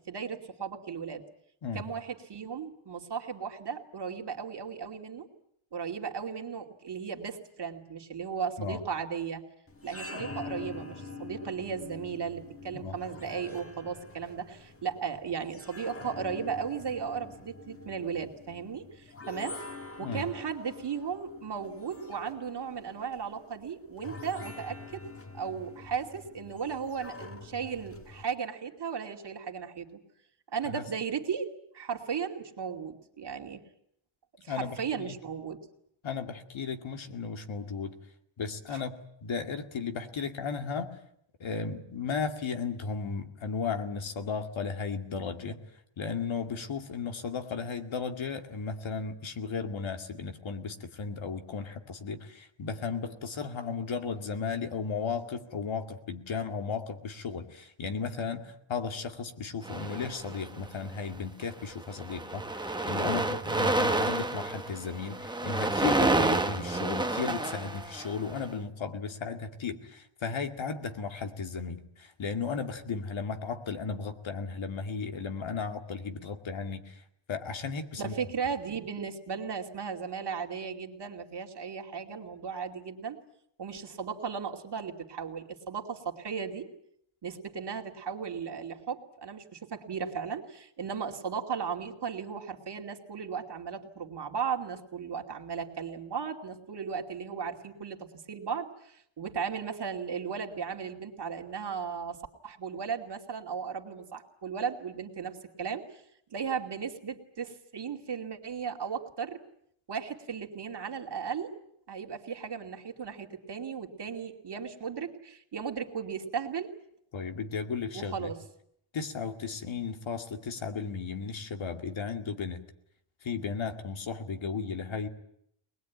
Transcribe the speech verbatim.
في دايرة صحابك الولاد كم امم واحد فيهم مصاحب واحدة قريبة قوي قوي قوي منه، قريبة قوي منه اللي هي بيست فريند، مش اللي هو صديقة اه عادية، لا هي صديقة قريبة، مش الصديقة اللي هي الزميلة اللي بتتكلم اه خمس دقايق وخلاص الكلام ده، لا يعني صديقة قريبة قوي زي أقرب صديق ليك من الولاد، فاهمني؟ تمام. وكام امم حد فيهم موجود وعنده نوع من أنواع العلاقة دي وأنت متأكد أو حاسس إن ولا هو ن- شايل حاجة ناحيتها ولا هي شايلة حاجة ناحيته. أنا ده في بس دايرتي حرفيا مش موجود، يعني انا حرفيا بحكي مش لك موجود. انا بحكي لك مش انه مش موجود، بس انا دائرتي اللي بحكي لك عنها آم، ما في عندهم انواع من الصداقة لهي الدرجة، لانه بشوف انه الصداقة لهي الدرجة مثلا اشي غير مناسب انه تكون بيست فريند او يكون حتى صديق، مثلا بقتصرها على مجرد زمالي او مواقف او مواقف بالجامعة او مواقف بالشغل. يعني مثلا هذا الشخص بشوفه انه ليش صديق، مثلا هاي البنت كيف بشوفها صديقة، انه انا مرحلة مرحلة الزميل، انها كثير بتساعدني في الشغل، كثير بتساعدني في الشغل وانا بالمقابل بساعدها كثير، فهاي تعدت مرحلة الزميل، لانه انا بخدمها، لما تعطل انا بغطي عنها، لما هي لما انا اعطل هي بتغطي عني، فعشان هيك على بسموها. فكرة دي بالنسبة لنا اسمها زمالة عادية جدا، ما فيهاش أي حاجة، الموضوع عادي جدا. ومش الصداقة اللي أنا أقصدها اللي بتتحول، الصداقة السطحية دي نسبة إنها تتحول لحب أنا مش بشوفها كبيرة فعلا. إنما الصداقة العميقة اللي هو حرفيا ناس طول الوقت عمالة تخرج مع بعض، ناس طول الوقت عمالة تكلم بعض، ناس طول الوقت اللي هو عارفين كل تفاصيل بعض، وبتعامل مثلا الولد بيعامل البنت على إنها صاحبه الولد مثلا أو أقرب له من صاحبه الولد، والبنت نفس الكلام. تلاقيها بنسبة تسعين في المية أو أكتر، واحد في الاتنين على الأقل هيبقى في حاجة من ناحيته ناحية التاني، والتاني يا مش مدرك يا مدرك وبيستهبل طيب بدي اقول لك شغلة، وخلاص. تسعة وتسعين فاصلة تسعة بالمية من الشباب اذا عنده بنت في بيناتهم صحبة قوية لهاي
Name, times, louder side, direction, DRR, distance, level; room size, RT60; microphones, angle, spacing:
voice 1, 0.1-1.2 1.7-5.3 5.7-9.4 9.8-19.6 20.0-25.0 25.3-30.0 30.5-33.6 34.4-35.6 38.7-38.8 78.0-83.2 83.6-86.7 87.2-106.0 106.3-109.4 109.9-111.5 111.9-116.7 117.9-118.4, right 6 dB, 55° right, 2 dB, 2.6 m, -36 dB
sound 1, 9.7-28.2, left 3 dB, 30° left, 1.6 m, -46 dB
voice 2, 34.5-35.1 36.0-37.9 38.4-41.0 41.4-45.6 46.0-77.0 77.3-78.1 117.1-118.3 118.9-122.6 123.2-125.1, left 5 dB, 70° left, 6 dB, 2.4 m, -35 dB
sound 2, 59.6-60.6 61.4-61.6 61.9-68.4, right 2 dB, 10° right, 1.2 m, -29 dB
23.5 x 20.5 x 9.3 m, 0.72 s
wide cardioid pair, 180°, 48 cm